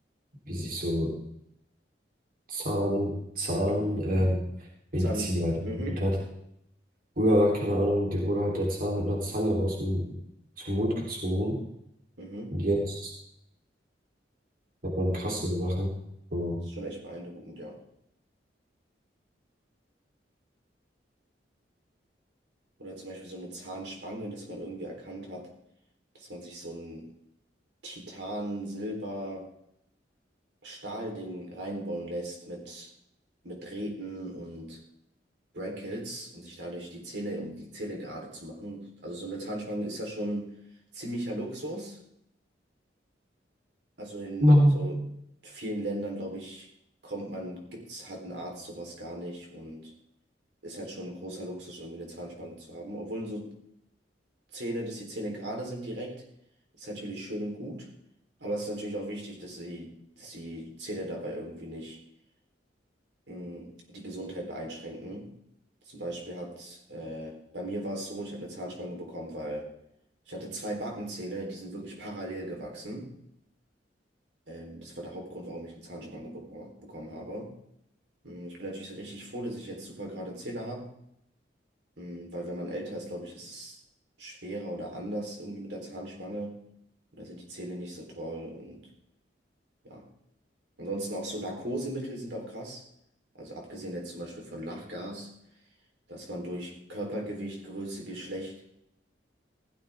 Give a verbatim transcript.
wie sich so Zahn, Zahn, äh, Zahn. Medizin halt entwickelt Mhm. hat. Früher, keine Ahnung, dir wurde halt der Zahn mit einer Zange aus dem, zum Mund gezogen. Und Mhm. jetzt hat man krasse Sachen. Das So, ist schon echt beeindruckend, ja. Oder zum Beispiel so eine Zahnspange, dass man irgendwie erkannt hat, dass man sich so ein Titan, Silber, Stahlding reinbauen lässt mit, mit Drähten und Brackets und sich dadurch die Zähne, um die Zähne gerade zu machen. Also so eine Zahnspange ist ja schon ziemlicher Luxus. Also in ja. so vielen Ländern, glaube ich, kommt man, gibt's, hat ein Arzt sowas gar nicht und ist halt schon ein großer Luxus, irgendwie eine Zahnspange zu haben. Obwohl so Zähne, dass die Zähne gerade sind direkt, ist natürlich schön und gut. Aber es ist natürlich auch wichtig, dass sie, dass die Zähne dabei irgendwie nicht mh, die Gesundheit einschränken. Zum Beispiel hat, äh, bei mir war es so, ich habe eine Zahnspange bekommen, weil ich hatte zwei Backenzähne, die sind wirklich parallel gewachsen. Ähm, das war der Hauptgrund, warum ich eine Zahnspange be bekommen habe. Mh, Ich bin natürlich richtig froh, dass ich jetzt super gerade Zähne habe. Mh, Weil wenn man älter ist, glaube ich, ist es schwerer oder anders irgendwie mit der Zahnspange. Da sind die Zähne nicht so toll und ja. Ansonsten auch so Narkosemittel sind auch krass. Also abgesehen jetzt zum Beispiel von Lachgas, dass man durch Körpergewicht, Größe, Geschlecht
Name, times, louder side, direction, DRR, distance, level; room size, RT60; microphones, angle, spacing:
voice 1, 0.5-1.2 2.5-4.4 4.9-5.6 6.0-6.2 7.2-10.2 10.6-11.6 12.5-13.1 14.8-15.9 16.3-16.6 44.4-44.8, equal, 50° right, -2 dB, 3.7 m, -26 dB
voice 2, 5.0-5.4 5.6-6.0 12.2-12.6 16.7-17.8 22.8-25.5 26.1-27.1 27.8-29.5 30.6-32.9 33.4-34.8 35.5-40.5 40.9-42.0 44.0-45.0 45.4-46.7 47.0-49.9 50.6-53.5 54.5-56.2 56.8-57.9 58.4-62.0 63.3-65.3 65.8-69.7 70.3-73.1 74.5-77.5 78.2-80.9 82.0-83.8 84.2-86.6 87.1-88.9 89.8-90.1 90.8-92.8 93.4-95.3 96.1-98.6, right 1 dB, 75° right, 0 dB, 4.0 m, -38 dB
16.5 x 14.5 x 3.7 m, 0.76 s
head